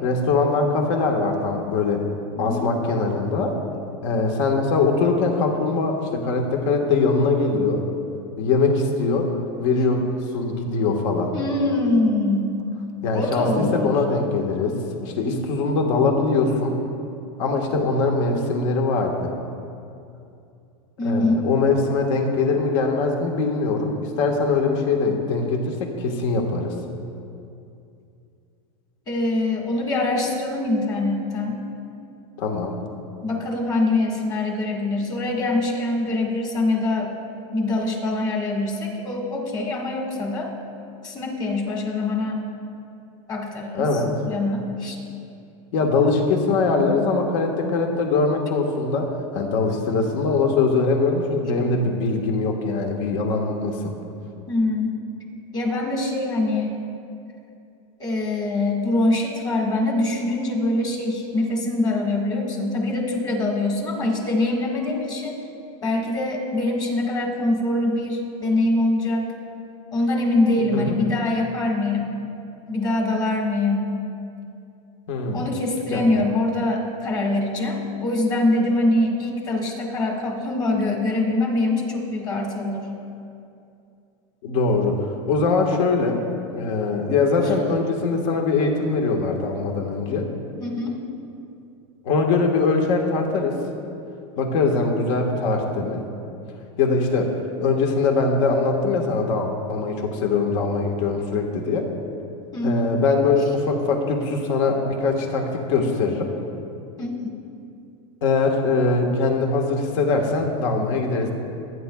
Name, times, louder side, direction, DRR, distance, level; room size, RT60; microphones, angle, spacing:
voice 1, 0.0-2.1 2.4-3.5 4.0-7.8 8.4-9.3 9.6-10.0 10.3-11.3 13.0-16.7 17.4-19.3 21.0-26.7 32.4-32.8 43.7-44.1 45.7-53.9 70.7-71.0 75.1-75.5 75.9-76.0 84.4-86.2 86.5-90.3 92.0-93.6 94.4-96.0 96.8-101.9 102.6-106.3 108.2-111.3, left 3 dB, 60° left, 2 dB, 1.5 m, -22 dB
voice 2, 2.4-2.7 11.3-12.6 13.1-14.0 21.0-21.5 29.1-31.6 33.2-37.1 37.5-40.5 41.0-42.4 43.3-45.0 54.5-54.9 55.5-56.8 58.0-65.4 65.8-69.3 69.9-72.2 72.7-74.0 75.3-82.9 90.6-91.0 102.5-102.9 107.0-107.2, left 2 dB, 20° left, 1 dB, 1.7 m, -24 dB
25.5 x 9.5 x 2.3 m, 2.6 s
supercardioid pair, 150°, 18 cm